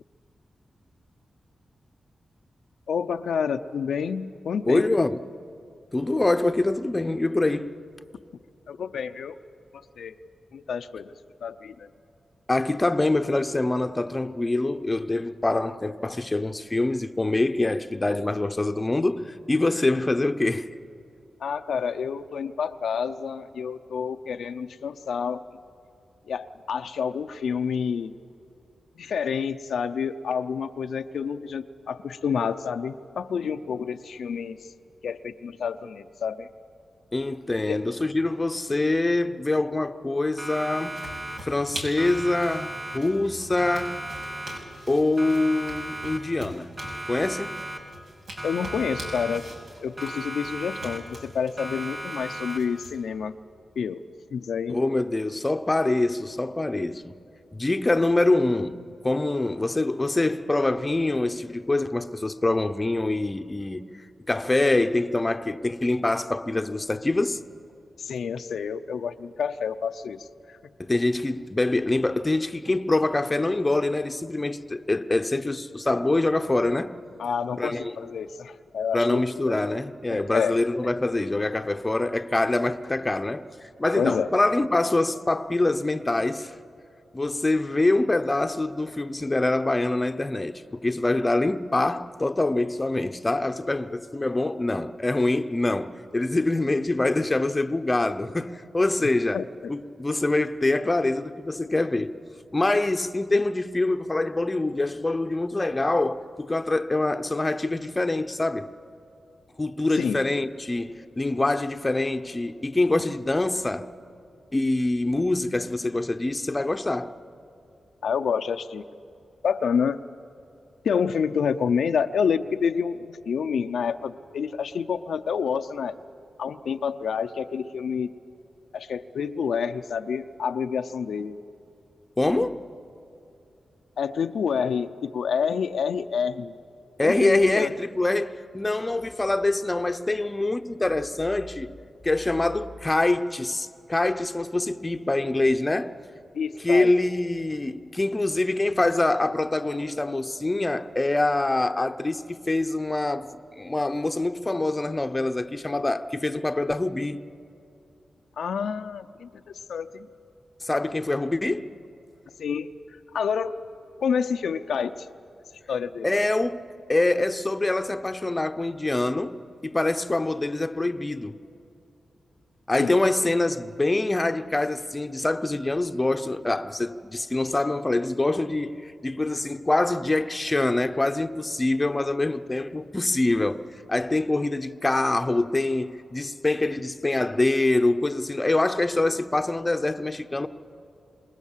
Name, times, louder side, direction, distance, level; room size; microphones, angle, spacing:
voice 1, 2.9-5.1 8.7-9.4 10.0-10.1 10.5-11.1 11.4-11.9 21.4-25.4 26.3-28.1 29.0-34.6 35.0-36.5 37.7-37.8 48.4-49.5 49.8-53.3 53.8-54.0 54.3-54.8 68.0-70.6 77.2-79.2 80.1-80.6 84.0-84.3 99.0-99.4 110.0-110.2 118.0-118.9 119.4-120.0 120.8-126.0 126.4-128.1 128.7-131.4 134.0-136.5 137.0-137.7 146.3-146.9 158.4-160.1 162.4-162.7 163.1-163.6 164.0-165.1 165.7-166.1 172.8-172.9, left 6 dB, 90° left, 0.6 m, -28 dB
voice 2, 4.7-5.2 5.9-7.7 12.5-20.7 37.1-41.0 41.4-44.0 44.9-46.7 47.1-47.6 54.7-57.1 57.5-63.8 64.3-67.4 70.8-77.0 77.6-78.0 78.9-86.5 87.1-99.4 99.7-102.1 102.5-108.7 109.6-113.9 114.5-117.1 132.2-132.6 137.0-141.7 142.0-146.0 146.6-157.2 160.6-161.7 166.0-169.4 169.6-171.4 172.7-183.6 183.9-190.5, left 2 dB, 25° left, 0.8 m, -25 dB
Siren, 40.4-41.7 42.0-43.3 43.6-44.9 45.2-46.5 46.8-48.1 48.4-49.7 50.0-51.3 51.6-52.9, right 1 dB, 10° right, 2.6 m, -36 dB
sound 1, 40.9-53.0, right 1 dB, 75° right, 5.8 m, -44 dB
27.5 x 20.0 x 7.4 m
cardioid pair, 80°, 0 cm